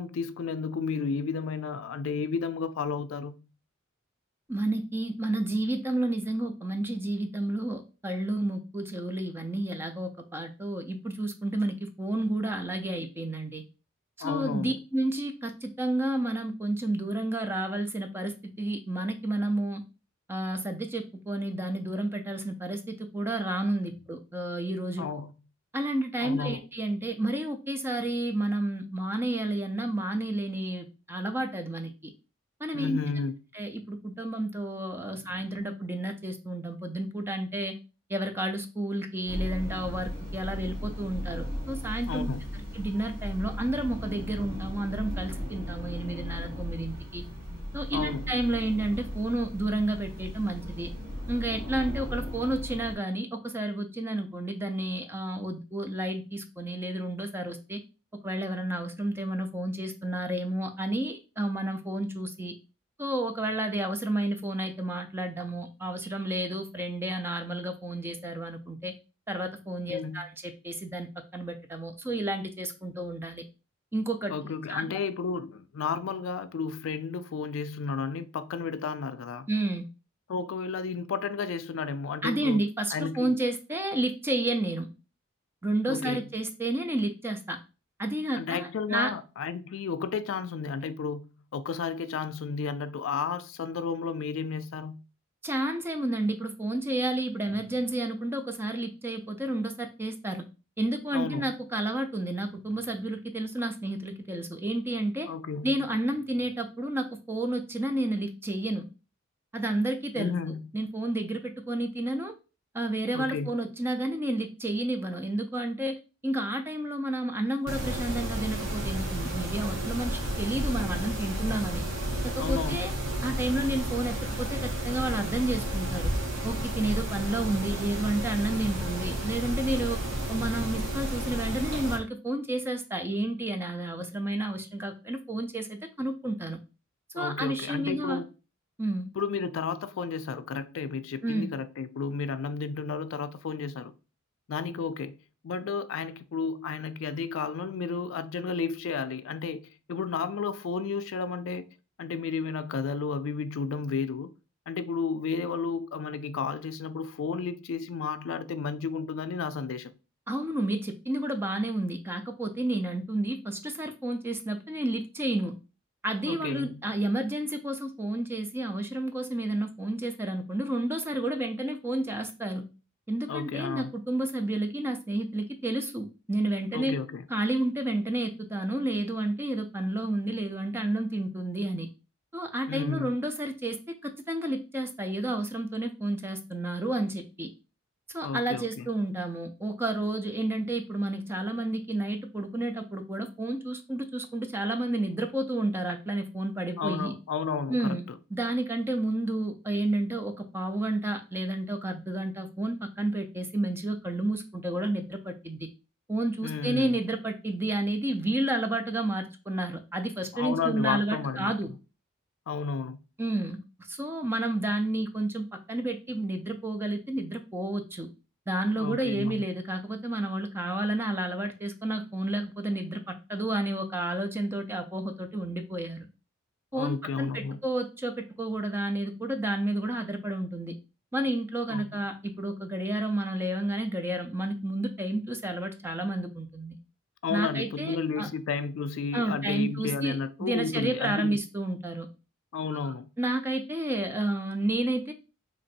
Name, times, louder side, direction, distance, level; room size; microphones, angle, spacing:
voice 1, 0.0-3.5 14.2-14.8 25.0-25.3 26.2-26.6 32.7-33.3 35.1-35.2 42.1-42.7 47.9-48.2 69.9-70.2 74.3-79.5 80.3-82.6 82.9-83.4 85.9-86.3 88.4-95.0 101.1-101.6 105.3-105.9 110.1-110.6 113.1-113.5 122.4-122.9 137.1-138.3 139.2-143.9 144.5-145.2 145.4-151.6 152.0-154.3 154.7-159.9 166.3-166.9 173.3-173.9 176.7-177.2 182.7-183.1 188.2-188.9 196.8-198.0 206.4-207.0 210.3-211.5 212.5-213.0 218.8-219.4 226.7-227.6 231.7-232.0 237.2-241.4 242.5-243.1, left 5 dB, 75° left, 0.4 m, -32 dB
voice 2, 4.5-13.6 14.2-19.8 20.3-25.1 25.7-31.9 32.6-33.0 33.5-37.8 38.1-42.3 42.7-47.2 47.7-50.9 51.3-57.8 58.2-62.5 63.0-68.9 69.3-73.4 73.9-74.3 74.7-74.9 79.5-79.8 82.2-84.9 85.6-87.6 88.0-89.1 95.4-100.4 100.8-105.3 105.6-108.9 109.5-110.3 110.7-112.3 112.7-115.9 116.2-121.8 122.2-122.9 123.2-126.1 126.4-130.0 130.3-136.6 137.1-138.2 138.8-139.1 141.2-141.5 160.3-165.5 166.0-172.6 173.1-176.9 177.3-181.9 182.3-187.5 188.1-197.1 197.7-198.0 198.3-205.7 206.1-211.7 213.2-213.6 213.9-218.1 218.5-226.1 226.7-230.7 231.1-236.8 237.3-238.3 239.1-242.1 243.2-245.1, right 1 dB, 10° right, 0.4 m, -31 dB
sound 1, 39.3-52.9, equal, 45° right, 2.0 m, -36 dB
Mechanisms, 117.7-132.0, right 1 dB, 70° right, 1.0 m, -32 dB
3.2 x 2.6 x 4.0 m
head